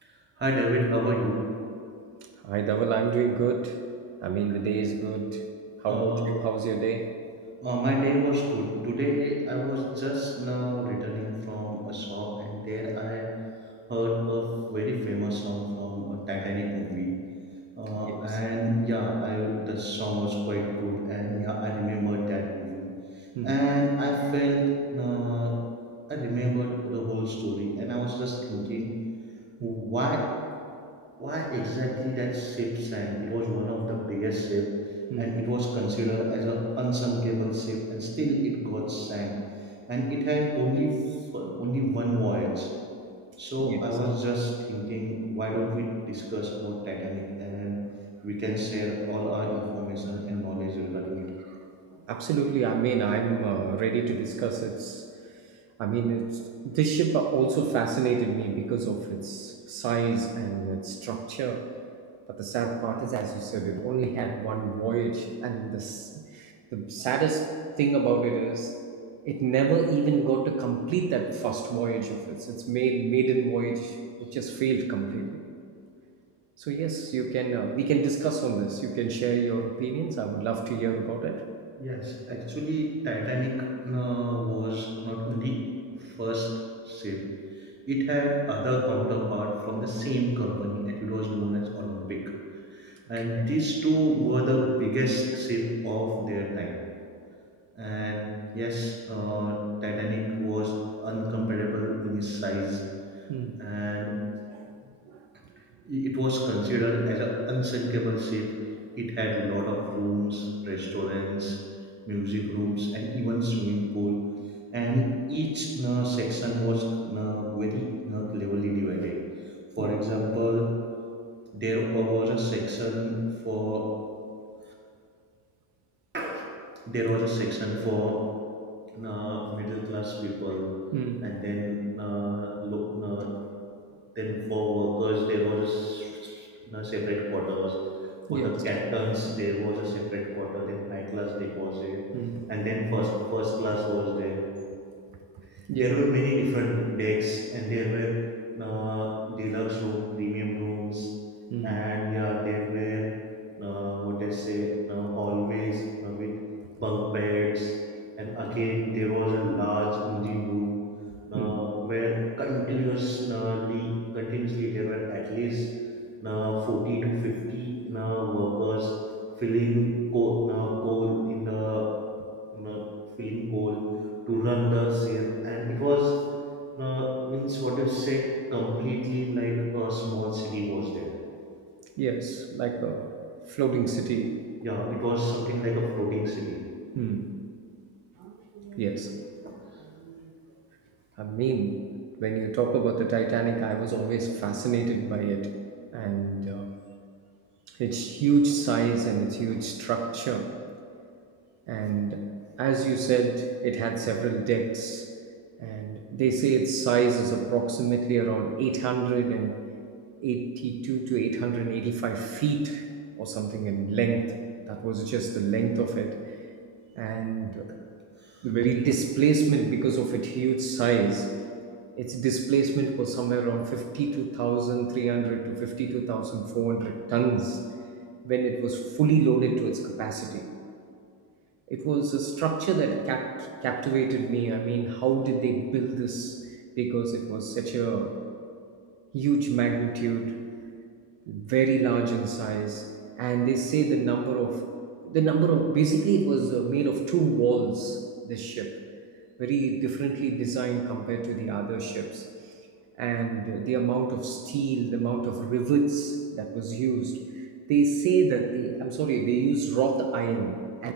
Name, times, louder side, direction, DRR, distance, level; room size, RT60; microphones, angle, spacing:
voice 1, 0.4-1.4 5.9-6.3 7.6-13.3 13.9-17.1 17.8-22.9 23.2-25.5 26.1-28.9 29.6-30.3 31.2-34.7 35.2-39.3 39.9-42.7 43.4-47.7 48.2-51.2 81.8-85.7 86.0-86.5 86.8-87.2 87.6-92.2 92.7-96.8 97.7-98.3 98.5-102.8 103.6-104.1 105.8-108.5 109.0-111.6 112.1-114.2 114.7-119.2 119.5-120.7 121.5-123.9 126.1-126.5 126.9-128.2 128.9-130.7 131.2-133.3 134.1-137.8 138.3-142.0 142.5-144.4 145.7-148.1 148.5-151.1 151.6-153.1 153.6-156.3 156.8-157.8 158.2-160.8 161.3-165.7 166.2-169.0 169.4-171.9 172.5-172.8 173.2-173.8 174.3-176.2 176.8-181.1 184.6-186.6, equal, 20° right, -1 dB, 1.1 m, -28 dB
voice 2, 2.4-3.8 4.2-5.4 5.8-7.1 18.1-18.4 23.4-23.5 29.6-29.8 35.1-35.3 43.6-43.8 52.1-55.1 55.8-61.7 62.3-67.5 67.8-68.7 69.2-75.4 76.6-81.4 93.4-93.5 103.3-103.6 104.5-104.7 105.1-105.2 119.8-120.0 130.9-131.4 138.3-138.5 142.1-142.5 145.7-145.9 151.5-151.8 161.3-161.5 182.0-183.2 183.5-184.4 186.9-187.3 188.2-189.2 189.8-190.3 191.2-191.8 192.2-195.5 195.9-196.7 197.7-200.6 201.7-202.2 202.6-205.1 205.6-209.6 210.2-212.9 213.2-214.3 214.7-216.3 217.0-217.7 218.4-221.3 222.0-227.6 228.2-230.5 231.7-238.1 239.1-240.4 241.3-242.9 243.2-244.7 245.0-248.8 249.4-252.5 253.0-260.9, right 6 dB, 80° right, 6 dB, 0.6 m, -27 dB
5.2 x 3.9 x 5.6 m, 2.4 s
cardioid pair, 100°, 50 cm